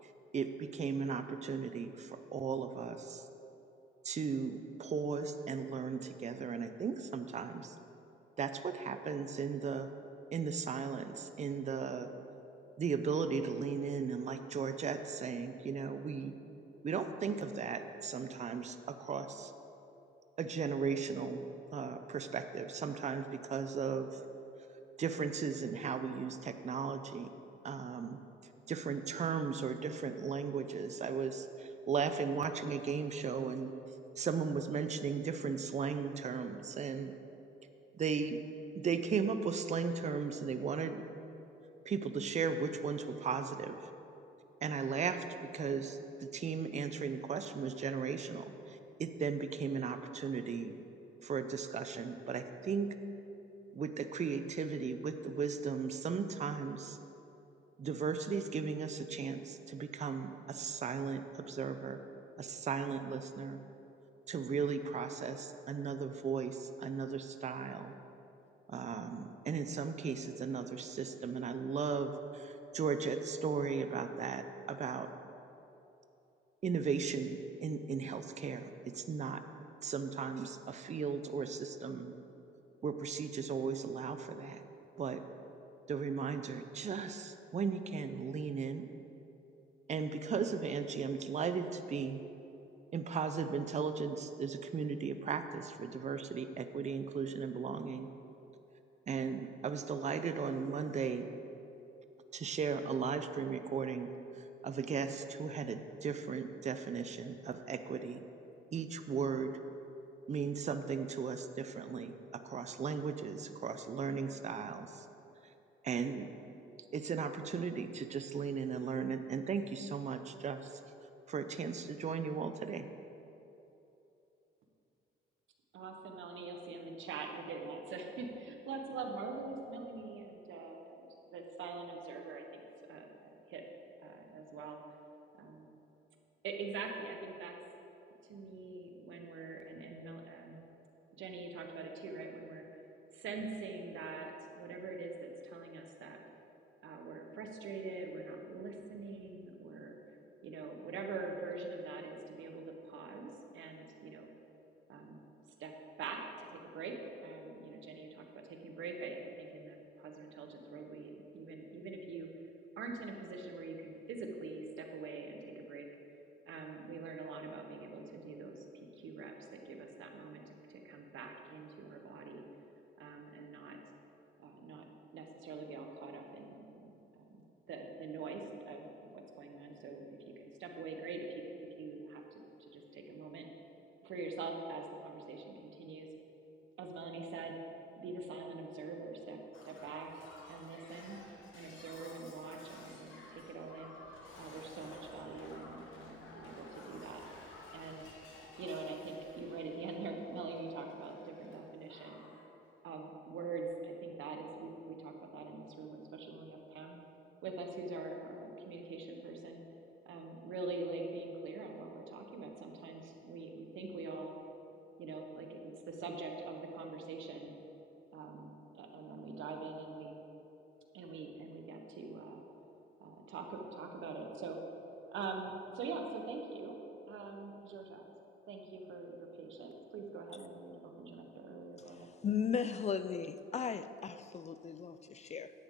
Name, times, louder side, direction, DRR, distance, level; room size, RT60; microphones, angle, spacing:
voice 1, 0.3-3.3 4.0-7.8 8.4-9.9 10.3-12.1 12.8-16.3 16.8-19.5 20.4-21.4 21.7-24.2 25.0-27.3 27.6-28.2 28.7-33.7 34.2-37.1 38.0-38.4 38.8-41.0 41.8-43.8 44.6-50.7 51.2-52.9 53.7-57.0 57.8-62.0 62.4-63.6 64.3-67.9 68.7-75.1 76.6-79.4 79.8-82.1 82.8-84.6 85.0-85.2 85.9-88.9 89.9-92.2 92.9-98.1 99.1-101.3 102.3-104.1 104.4-108.2 108.7-109.5 110.3-115.0 115.8-116.3 116.9-120.8 121.3-122.9, right 5 dB, 35° right, 9 dB, 0.5 m, -36 dB
voice 2, 125.7-131.1 131.3-132.6 132.9-133.6 134.0-134.8 135.4-135.7 136.4-137.5 138.2-140.6 141.1-142.6 143.1-146.2 146.8-150.0 150.4-154.3 154.9-155.2 155.6-155.7 156.0-162.3 162.8-165.9 166.5-168.6 168.9-172.4 173.0-173.8 174.4-174.8 175.1-177.2 177.7-178.9 179.1-180.0 180.4-181.4 181.8-182.2 182.6-183.5 184.0-186.1 186.8-187.6 188.0-189.4 189.6-191.2 191.5-193.9 194.3-197.2 197.7-198.1 198.6-202.3 202.8-207.0 207.4-209.6 210.1-214.3 215.0-215.6 215.9-217.5 218.1-220.1 220.9-222.4 223.0-224.6 225.1-226.8 227.1-228.0 228.5-232.1, right 4 dB, 80° right, 3 dB, 1.1 m, -44 dB
Shatter, 189.5-201.6 201.9-202.5 203.5-203.6, left 2 dB, 75° left, 1.7 m, -54 dB
voice 3, 232.2-235.5, left 7 dB, 35° left, 12 dB, 0.4 m, -36 dB
10.5 x 8.7 x 3.8 m, 2.9 s
cardioid pair, 90°, 20 cm